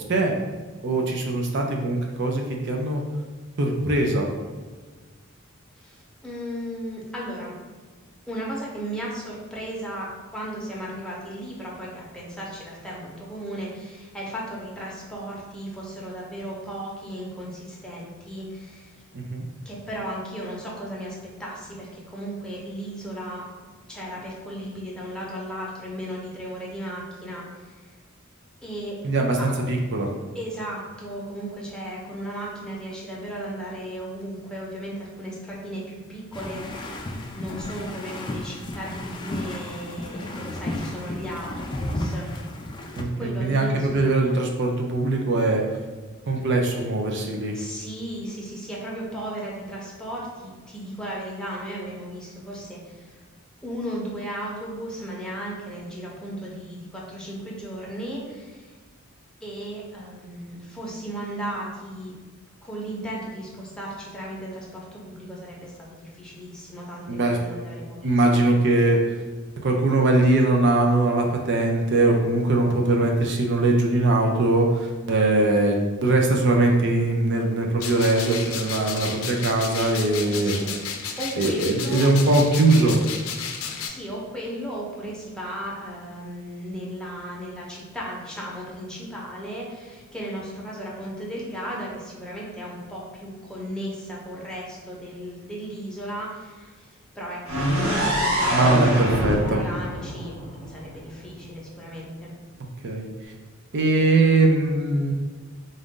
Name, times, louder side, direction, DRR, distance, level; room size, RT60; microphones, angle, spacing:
voice 1, 0.1-0.5 0.8-3.0 3.6-4.3 19.1-19.4 29.0-30.1 43.0-45.6 46.3-47.6 67.1-67.4 68.0-69.0 69.6-80.6 81.4-83.0 98.5-99.6 102.8-103.3 103.7-105.1, right 2 dB, 60° right, 1 dB, 0.5 m, -21 dB
voice 2, 5.8-7.5 8.3-10.1 10.3-19.0 19.6-23.4 23.9-27.8 28.6-29.0 29.4-29.5 30.3-37.0 37.3-42.3 43.1-44.0 47.5-53.2 53.6-58.7 59.4-62.1 62.6-68.5 80.4-80.7 81.2-82.2 83.8-98.8 99.1-100.3 100.7-102.3, right 1 dB, 5° left, -5 dB, 0.8 m, -35 dB
sound 1, 36.3-43.0, left 1 dB, 20° left, 0.4 m, -33 dB
sound 2, 77.8-83.9, left 6 dB, 80° left, 0.5 m, -33 dB
Space Elephant, 97.4-101.3, equal, 90° right, 1.1 m, -25 dB
3.9 x 2.5 x 3.6 m, 1.4 s
head